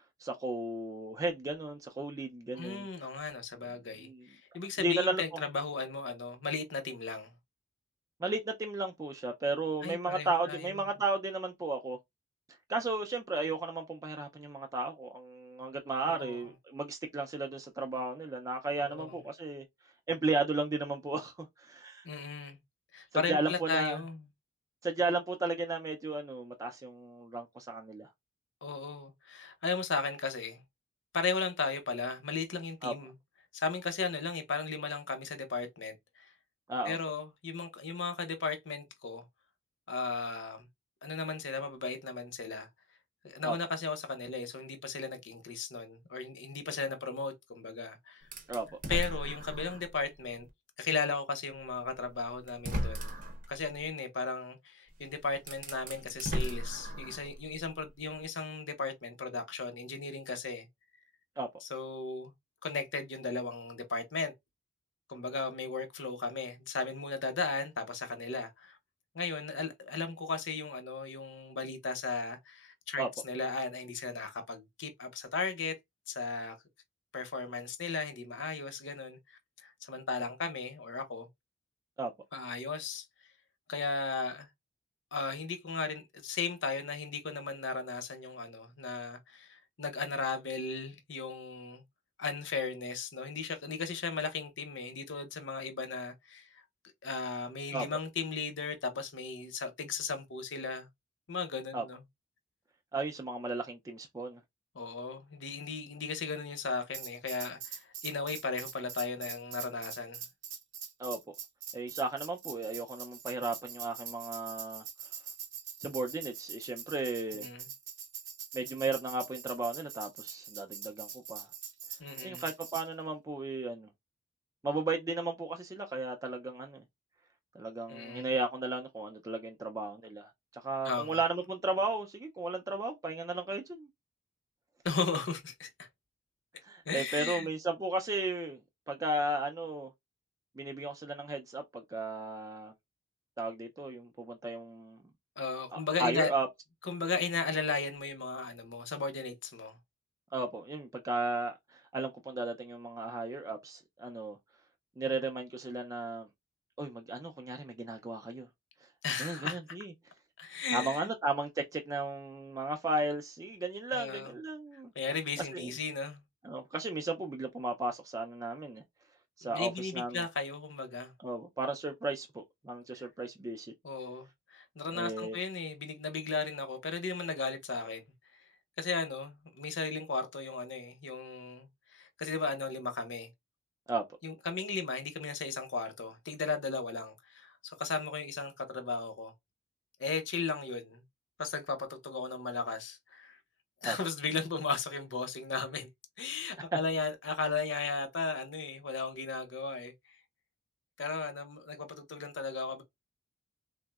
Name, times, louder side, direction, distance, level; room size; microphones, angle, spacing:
voice 1, 0.2-2.9 4.0-4.2 4.8-5.4 8.2-12.0 12.7-19.6 20.1-21.3 21.6-22.1 23.1-24.0 24.8-28.1 32.8-32.9 36.7-37.0 43.4-43.6 48.5-48.7 61.4-61.5 73.0-73.1 82.0-82.1 97.7-97.9 101.7-101.8 102.9-104.4 111.0-111.3 111.7-114.8 115.8-117.5 118.5-121.5 122.2-123.9 124.6-126.8 127.5-130.3 130.6-133.9 136.6-138.6 138.9-139.9 140.6-142.7 143.4-145.0 145.7-146.5 150.3-154.4 155.0-156.3 156.8-158.5 159.2-159.9 160.7-164.9 165.4-165.7 166.4-168.8 169.4-170.2 171.2-173.7 174.9-175.4 183.9-184.0 193.8-194.0 196.7-196.8, right 2 dB, 20° right, 0.3 m, -35 dB
voice 2, 2.5-7.3 9.8-10.8 16.1-16.4 18.8-19.1 22.0-22.6 22.9-24.2 28.6-30.6 31.1-33.1 33.5-36.3 36.8-39.2 39.9-40.7 41.0-42.7 43.2-48.3 48.9-50.5 50.8-53.1 53.5-60.7 61.6-62.3 62.6-64.3 65.1-68.8 69.1-75.8 76.1-76.5 77.1-79.2 79.6-81.3 82.3-83.1 83.7-84.5 85.1-91.8 92.2-96.5 97.0-100.9 101.3-102.0 104.7-110.2 117.3-117.7 122.0-122.4 127.9-128.3 130.8-131.2 134.8-135.9 136.9-137.5 145.4-146.3 146.8-149.8 159.0-159.6 160.4-161.1 163.9-164.3 165.0-166.2 169.4-171.1 173.8-178.0 178.8-183.3 184.2-189.3 190.0-191.0 191.4-193.4 193.8-195.9 196.2-199.9 201.0-202.8, left 4 dB, 75° left, 0.7 m, -36 dB
sound 1, 48.3-49.9 50.5-50.6 51.8-51.9 52.5-53.5 54.9-55.0 55.4-57.4, equal, 45° right, 0.6 m, -35 dB
Tambourine, 106.9-122.9, right 8 dB, 85° right, 0.6 m, -44 dB
3.5 x 2.0 x 2.2 m
head